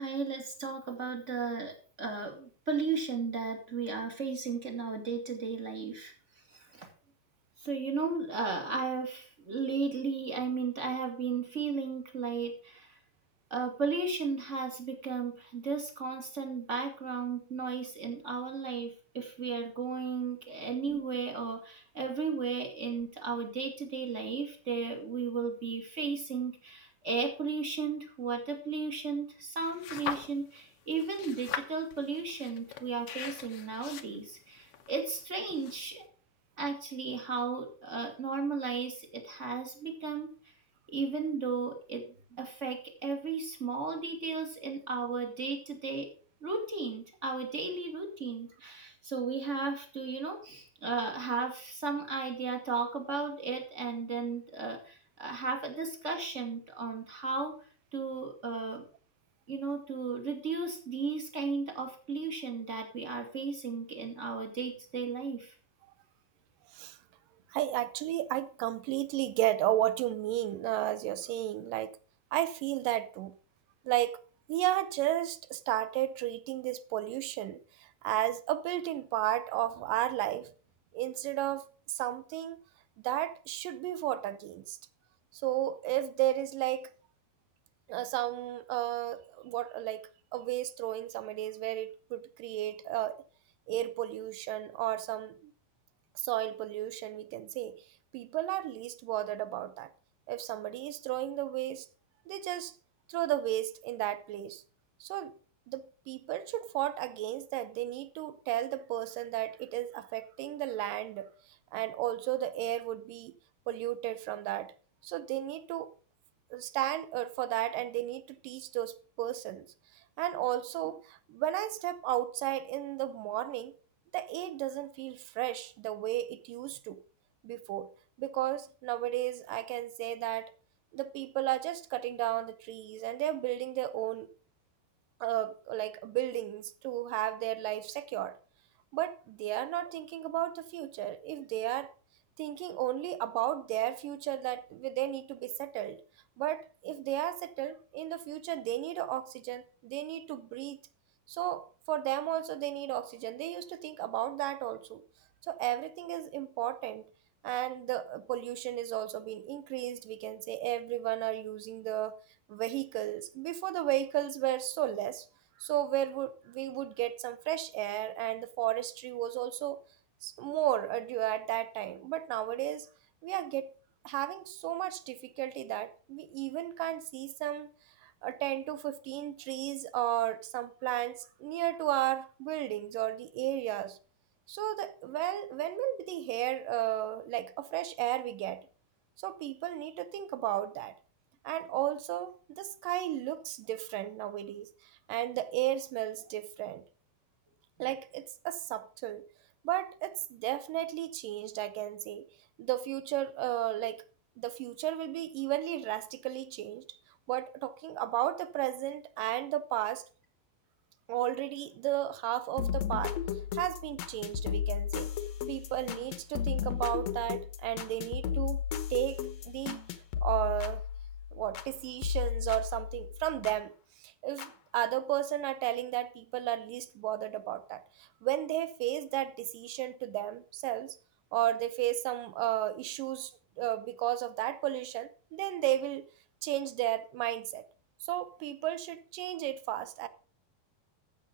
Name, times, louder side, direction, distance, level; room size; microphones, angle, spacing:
voice 1, 0.0-6.1 6.5-6.9 7.6-13.0 13.5-36.0 36.6-40.3 40.9-42.1 42.3-46.1 46.4-57.5 57.9-58.9 59.5-65.5, right 5 dB, 25° right, 2.1 m, -35 dB
sound 1, 29.6-30.6 30.9-36.0, left 9 dB, 85° left, 1.2 m, -40 dB
voice 2, 67.5-71.9 72.3-73.3 73.8-74.2 74.5-80.5 80.9-82.6 83.0-84.8 85.3-86.9 87.9-93.2 93.7-95.5 96.2-97.7 98.1-99.9 100.3-101.9 102.3-102.7 103.1-104.6 105.0-105.3 105.7-111.3 111.7-113.3 113.7-114.7 115.0-115.9 116.5-119.7 120.2-123.7 124.1-127.0 127.4-127.9 128.2-130.5 130.9-134.3 135.2-138.4 138.9-141.9 142.4-146.0 146.4-150.8 151.3-155.0 155.5-157.0 157.4-162.2 162.5-165.3 165.6-169.8 170.2-172.9 173.2-173.7 174.1-177.7 178.0-184.0 184.5-188.6 189.2-190.9 191.4-194.7 195.1-196.8 197.8-199.2 199.6-202.3 202.6-204.0 204.4-206.9 207.3-210.0 211.1-213.2 213.5-215.1 215.5-218.6 218.9-219.2 219.5-219.8 220.2-220.8 221.3-223.7 224.0-231.0 231.3-233.3 233.6-236.1 236.4-237.6 238.0-240.1, right 14 dB, 75° right, 2.3 m, -33 dB
sound 2, 212.6-221.7 222.0-223.6 224.4-224.5, left 9 dB, 65° left, 1.7 m, -34 dB
14.0 x 7.7 x 5.2 m
omnidirectional pair, 4.2 m